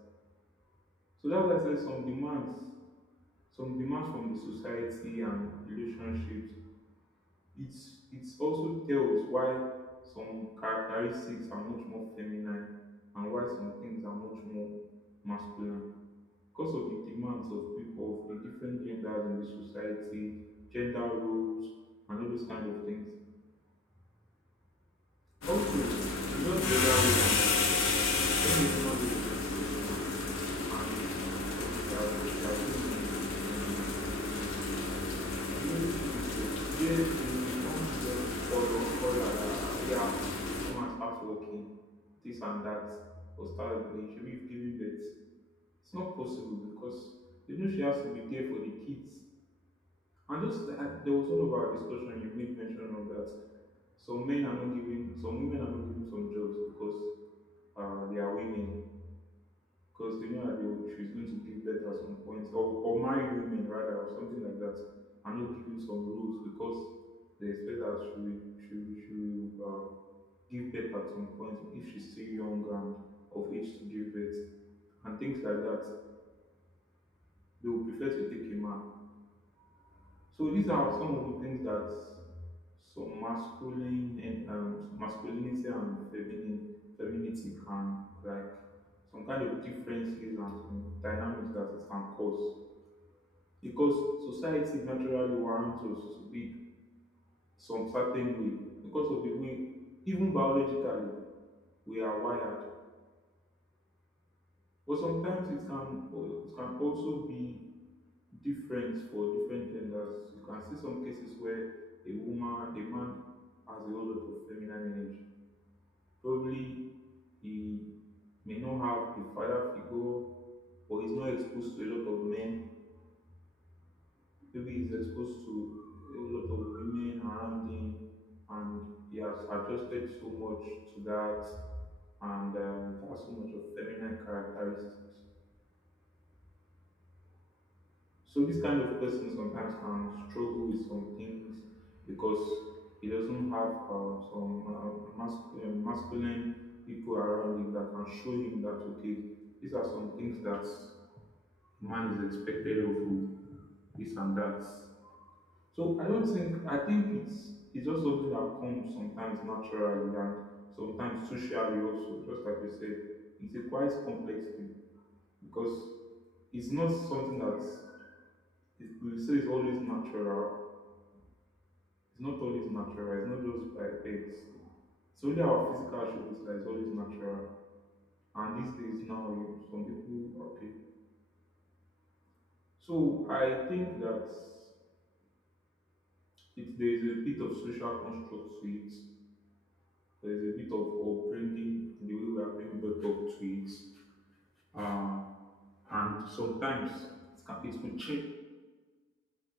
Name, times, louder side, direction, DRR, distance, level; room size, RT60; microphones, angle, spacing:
voice 1, 1.2-2.5 3.6-6.5 7.6-9.7 10.1-12.7 13.1-14.7 15.2-15.9 16.5-20.4 20.7-21.7 22.1-23.1 25.5-26.0 26.3-27.4 28.4-30.0 30.7-31.0 31.6-34.6 35.5-40.2 40.6-41.7 42.2-42.9 43.4-45.0 45.9-47.1 47.5-49.0 50.3-53.3 54.0-57.0 57.8-58.8 59.9-64.7 65.2-66.8 67.4-69.9 70.5-73.0 73.3-74.3 75.0-75.9 77.6-78.8 80.4-82.1 82.8-86.7 87.0-88.5 89.1-92.5 93.6-96.5 97.6-99.6 100.1-101.1 101.9-102.6 104.9-107.6 108.4-111.7 112.0-113.2 113.7-115.1 116.2-116.8 117.4-117.9 118.5-120.2 120.9-122.6 124.5-127.9 128.5-131.5 132.2-134.8 138.3-141.6 142.1-142.6 143.0-146.5 146.9-149.3 149.6-150.9 151.8-153.4 153.9-155.2 155.7-160.4 160.8-163.0 163.4-164.7 165.4-165.9 166.5-168.2 168.8-170.5 172.2-174.6 175.2-177.5 178.3-180.8 182.8-184.5 186.6-189.0 190.2-193.8 194.7-195.3 195.8-197.1 197.5-198.2, left 1 dB, ahead, -4 dB, 0.3 m, -36 dB
sound 1, 25.4-40.7, left 3 dB, 80° left, 0.6 m, -32 dB
5.3 x 2.6 x 2.9 m, 1.4 s
head